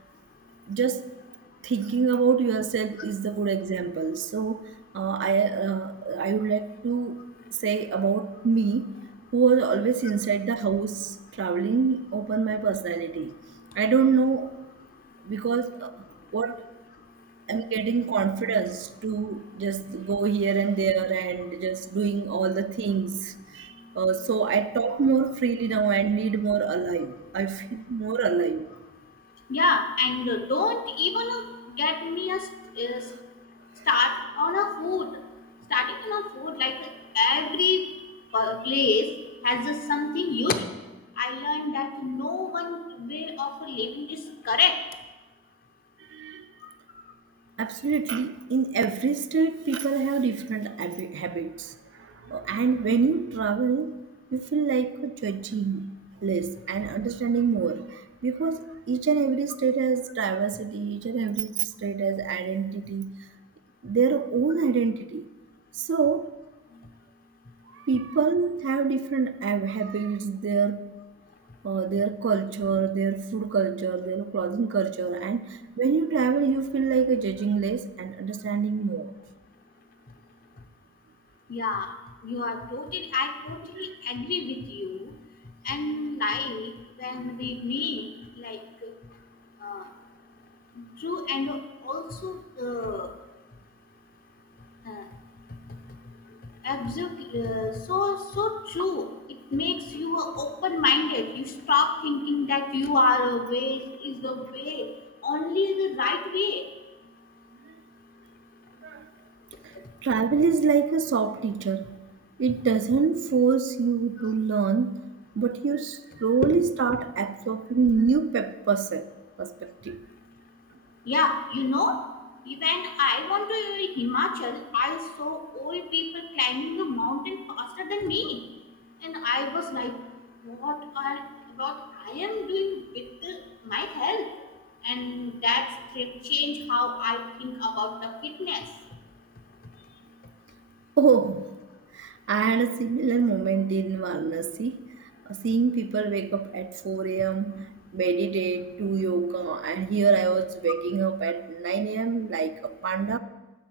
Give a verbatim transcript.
Just thinking about yourself is the good example. So uh, i uh, I would like to say about me, who was always inside the house. Traveling opened my personality. I don't know, because uh, what I'm getting confidence to just go here and there and just doing all the things. Uh, so I talk more freely now and lead more alive. I feel more alive. Yeah, and uh, don't even uh, get me a st- uh, s- start on a food. Starting on a food, like every uh, place has just something unique. I learned that no one way of living is correct. Absolutely. In every state, people have different habi- habits. Uh, And when you travel, you feel like judging less and understanding more, because each and every state has diversity, each and every state has identity, their own identity. So, people have different hab- habits, their uh, their culture, their food culture, their clothing culture, and when you travel, you feel like a judging less and understanding more. Yeah, you are totally, I totally agree with you. And like when we meet, like uh, true, and also uh, uh, absolutely, uh, so so true. It makes you open-minded. You stop thinking that you are a way is the way, only the right way. Travel is like a soft teacher. It doesn't force you to learn, but you slowly start absorbing new pe- perse- perspective. Yeah, you know, when I went to Himachal, I saw old people climbing the mountain faster than me, and I was like, "What are what I am doing with the, my health?" And that trip changed how I think about the fitness. Oh, I had a similar moment in Varanasi, uh, seeing people wake up at four a m, meditate, do yoga, and here I was waking up at nine a m like a panda.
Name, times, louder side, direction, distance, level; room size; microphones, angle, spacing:
voice 1, 0.7-1.0 1.6-4.6 4.9-7.2 7.6-9.0 9.3-13.4 13.8-14.5 15.2-15.9 16.3-16.6 17.5-28.7 46.1-46.5 47.6-51.7 52.0-53.9 54.3-55.9 56.2-63.1 63.8-65.3 65.8-66.3 67.7-71.0 71.6-79.1 83.7-84.0 108.8-109.1 110.0-112.0 112.4-115.1 115.4-119.1 119.4-120.0 141.0-141.5 141.9-144.8 145.3-153.2, right 5 dB, 70° right, 0.4 m, -26 dB
voice 2, 29.5-31.5 31.8-32.4 32.8-33.0 33.9-35.2 35.7-36.9 37.1-37.8 38.3-39.1 39.4-40.6 41.2-44.2 44.4-44.8 81.5-81.9 82.2-85.1 85.7-86.7 87.0-88.1 88.4-88.9 89.6-89.8 90.8-93.1 94.9-95.0 96.6-99.1 99.5-104.9 105.2-106.6 121.1-122.0 122.5-126.1 126.3-128.4 129.0-129.9 130.4-131.2 131.5-131.8 132.0-133.4 133.6-134.3 134.8-135.7 135.9-138.6, left 4 dB, 50° left, 0.7 m, -27 dB
12.5 x 4.1 x 6.2 m
head